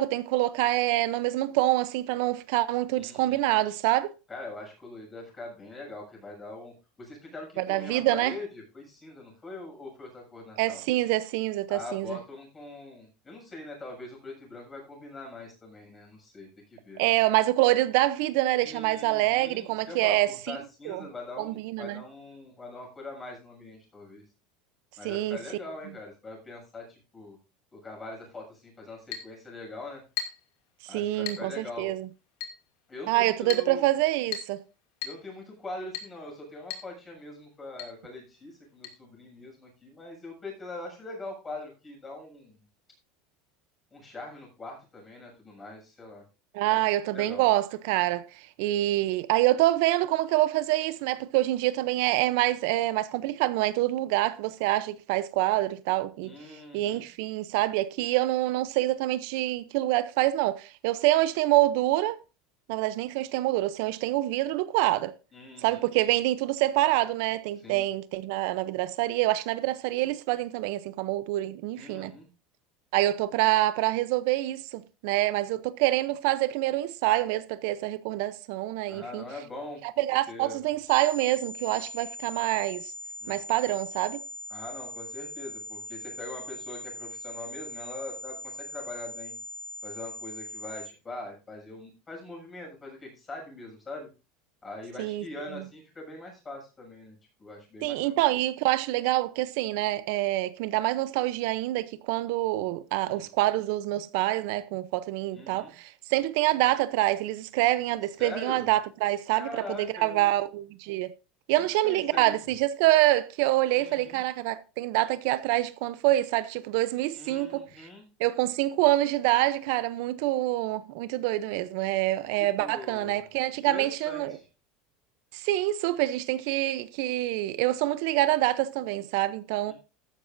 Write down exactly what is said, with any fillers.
tem que colocar é, no mesmo tom, assim, pra não ficar muito Sim. descombinado, sabe? Cara, eu acho que colorido vai ficar bem legal, que vai dar um. Vocês pintaram que Vai dar também na vida, né? parede? Foi cinza, não foi? Ou ou foi outra cor na É sala? cinza, é cinza, tá Ah, cinza. bota um com. Eu não sei, né? Talvez o preto e branco vai combinar mais também, né? Não sei, tem que ver. É, mas o colorido dá vida, né? Deixa mais alegre, Uhum, como isso é que eu ia que falar, é por estar cinza cinza, vai dar um, combina, vai dar né? um, vai dar uma cor a mais no ambiente, talvez. Mas vai Sim, ficar sim. legal, hein, cara? Você vai pensar, tipo, colocar várias fotos assim, fazer uma sequência legal, né? Acho que vai Sim, ficar com legal. certeza. Eu não Ah, tenho eu tô doida pra muito, fazer isso. eu não tenho muito quadro assim, não. Eu só tenho uma fotinha mesmo com a, com a Letícia, com o meu sobrinho mesmo aqui, mas eu pretendo, eu acho legal o quadro, que dá um, um charme no quarto também, né? Tudo mais, sei lá. Ah, Acho eu também legal. gosto, cara. E aí eu tô vendo como que eu vou fazer isso, né? Porque hoje em dia também é, é mais, é mais complicado, não é em todo lugar que você acha que faz quadro e tal. E, e Uhum. enfim, sabe? Aqui eu não, não sei exatamente que lugar que faz, não. Eu sei onde tem moldura, na verdade nem sei onde tem moldura, eu sei onde tem o vidro do quadro. Sabe? Uhum. Porque vendem tudo separado, né? Tem, Sim. tem, tem que ir na, na vidraçaria. Eu acho que na vidraçaria eles fazem também, assim, com a moldura, enfim, né? Uhum. Aí eu tô pra, pra resolver isso, né? Mas eu tô querendo fazer primeiro o ensaio mesmo, pra ter essa recordação, né? Ah, Enfim, não é bom, já pegar as fotos porque. do ensaio mesmo, que eu acho que vai ficar mais, mais Hum. padrão, sabe? Ah, não, com certeza, porque você pega uma pessoa que é profissional mesmo, ela tá- consegue trabalhar bem, fazer uma coisa que vai, tipo, ah, fazer um, faz um movimento, faz o que que sabe mesmo, sabe? Aí vai te Sim, guiando sim. assim, fica bem mais fácil também, né? Tipo, eu acho bem Sim, então, bacana. e o que eu acho legal, que assim, né, é, que me dá mais nostalgia ainda, é que quando a- os quadros dos meus pais, né, com foto minha e tal, Uhum. sempre tem a data atrás, eles escrevem a, escreviam a Sério? data atrás, sabe, para poder Caraca, eu gravar o dia. E eu não não tinha me conhecia ligado, esses isso. dias que eu, que eu olhei e falei, Uhum. caraca, tá- tem data aqui atrás de quando foi, sabe, tipo dois mil e cinco, Uhum. eu com cinco anos de idade, cara, muito, muito doido mesmo, é, é bacana, né, Tipo, porque antigamente interessante. sim, super. A gente tem que, que... Eu sou muito ligada a datas também, sabe? Então,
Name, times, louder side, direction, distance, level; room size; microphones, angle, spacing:
voice 1, 0.0-4.1 7.6-8.3 10.6-12.2 17.0-20.6 20.9-21.0 21.4-22.0 25.0-25.4 30.9-32.1 33.1-34.6 46.5-56.3 56.7-62.2 62.7-65.1 65.6-72.1 72.9-79.2 79.8-82.9 83.3-84.2 95.0-95.2 95.5-95.6 97.8-111.1 111.5-117.9 118.2-124.4 125.3-129.7, right 16 dB, 65° right, 0.6 m, -26 dB
voice 2, 3.0-3.4 4.3-10.8 11.7-17.0 18.6-24.2 25.0-27.4 27.7-30.0 30.9-31.9 32.9-33.8 35.0-42.6 43.9-46.2 46.7-46.8 47.1-47.5 56.2-57.1 65.3-65.9 67.6-67.9 71.7-72.3 78.9-79.8 80.3-80.6 83.2-83.5 84.5-89.3 89.8-94.1 94.6-98.1 103.0-103.3 105.3-105.7 108.2-108.7 109.3-110.3 111.6-112.4 113.7-114.2 117.1-118.1 122.4-123.3 123.6-124.5 129.7-129.8, left 2 dB, 15° left, 7.2 m, -42 dB
Chink clink, 29.1-29.3 30.2-30.5 31.3-31.5 32.4-32.6 33.5-33.7 34.3-34.6 35.0-35.2 35.9-36.1 36.7-36.9 37.2-37.3 37.8-37.9 38.8-38.9, left 9 dB, 65° left, 2.5 m, -36 dB
sound 1, 80.9-90.9, left 1 dB, 80° left, 6.7 m, -41 dB
14.0 x 11.0 x 2.6 m
supercardioid pair, 155°, 0 cm